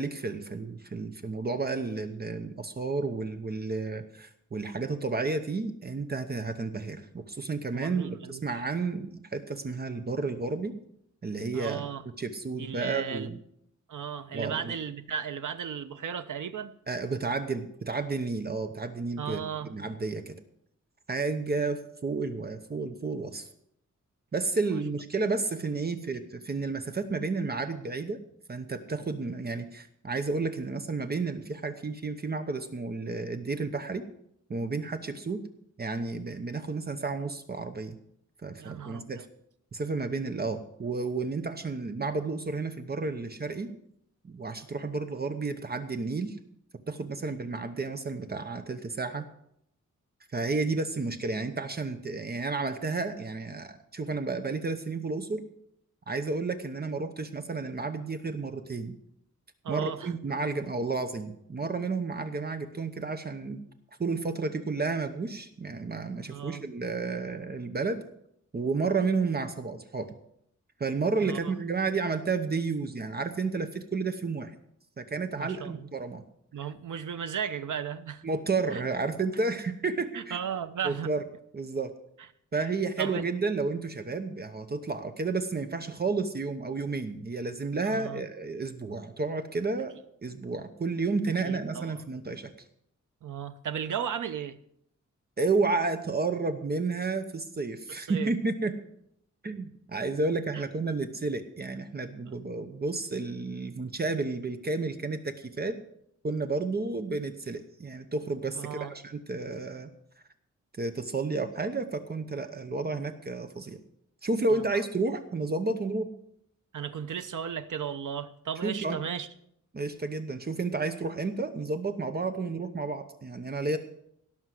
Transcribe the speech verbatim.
ليك في ال- في ال- في ال- في موضوع بقى ال- ال- الآثار وال وال والحاجات الطبيعية دي، انت هت- هتنبهر. وخصوصا هو كمان لو مين؟ بتسمع عن حتة اسمها البر الغربي، اللي هي اه، دي حتشبسوت بقى و... اللي اه اللي بعد اه البتاع اللي بعد البحيرة تقريبا. آه، بتعدي بتعدي النيل، اه بتعدي النيل ب- اه، بمعدية كده. حاجة فوق الو... فوق فوق الوصف. بس ما شاء الله. المشكله بس في ان ايه في, في ان المسافات ما بين المعابد بعيده، فانت بتاخد يعني. عايز اقول لك ان مثلا ما بين ال- في حاجه في في في معبد اسمه ال- الدير البحري، وما بين حتشبسوت يعني ب- بناخد مثلا ساعه ونص في العربيه. ف- ف- يا نهار ابيض. فمسافه مسافه ما بين ال- اه و- وان انت عشان معبد الاقصر هنا في البر الشرقي، وعشان تروح البر الغربي بتعدي النيل، فبتاخد مثلا بالمعديه مثلا بتاع تلت ساعه. فهي دي بس المشكله يعني. انت عشان ت... يعني انا عملتها يعني. شوف انا بقى بقالي ثلاث سنين في الاقصر. عايز اقول لك ان انا ما روحتش مثلا المعابد دي غير مرتين. مره اه. فيهم مع الجماعه، والله العظيم مره منهم مع الجماعه جبتهم كده عشان طول الفتره دي كلها ما جوش يعني ما, ما شافوش اه. ال- البلد. ومره منهم مع صحاب- اصحابي. فالمره اللي كانت مع اه. الجماعه دي عملتها في دي يوز يعني. عارف انت لفيت كل ده في يوم واحد. فكانت ما علقه شاء الله. محترمه. ما هو مش بمزاجك بقى ده. مضطر، عارف انت. اه، فاهم. بالظبط بالظبط. فهي طب. حلوه جدا لو انتوا شباب هتطلع او كده، بس ما ينفعش خالص يوم او يومين. هي لازم لها اه، اسبوع تقعد كده. اكيد. اسبوع كل يوم تنقنق اكيد مثلا في طبعا. منطقه شكل. اه، طب الجو عامل ايه اوعى تقرب منها في في الصيف. الصيف؟ عايز اقول لك احنا كنا بنتسلق يعني. احنا ب- ب- بص المنشأة بال- بالكامل كانت تكييفات. كنا برضو بنتسلق يعني. تخرج بس كده اه. عشان ت- تصلي او حاجه. فكنت لا الوضع هناك فظيع. شوف لو يا انت عايز نهار. تروح نظبط ونروح. انا كنت لسه اقول لك كده والله. طب شوف قشطه، اه ماشي. قشطه جدا. شوف انت عايز تروح امتى نظبط مع بعض ونروح مع بعض يعني. انا ليا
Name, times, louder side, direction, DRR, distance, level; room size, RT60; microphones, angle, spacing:
voice 1, 0.0-10.7 11.2-11.9 12.2-13.4 14.3-14.7 16.9-20.3 21.1-23.5 24.3-28.2 28.5-34.0 34.5-35.4 35.8-38.0 38.4-39.3 39.7-43.7 44.2-46.4 46.9-49.2 50.3-55.4 56.1-59.0 59.7-63.6 64.0-68.0 68.5-70.1 70.8-74.5 75.0-76.2 78.2-80.4 80.8-81.2 81.5-81.9 82.5-89.9 90.2-92.5 95.4-98.7 99.4-105.8 106.2-109.9 110.8-113.8 114.2-116.1 118.6-119.0 119.7-123.8, right 3 dB, 30° right, 8 dB, 0.9 m, -31 dB
voice 2, 7.7-8.4 11.5-12.0 12.5-13.3 13.9-16.7 19.2-19.8 38.6-39.3 59.6-60.1 66.2-66.6 71.2-71.5 75.4-75.9 76.5-78.2 78.7-78.8 80.1-81.1 83.0-83.3 87.9-88.2 91.4-91.9 93.2-94.6 97.9-98.3 108.5-108.9 116.7-119.3, right 8 dB, 85° right, 11 dB, 0.9 m, -35 dB
17.5 x 6.2 x 7.8 m, 0.73 s
wide cardioid pair, 175°, 30 cm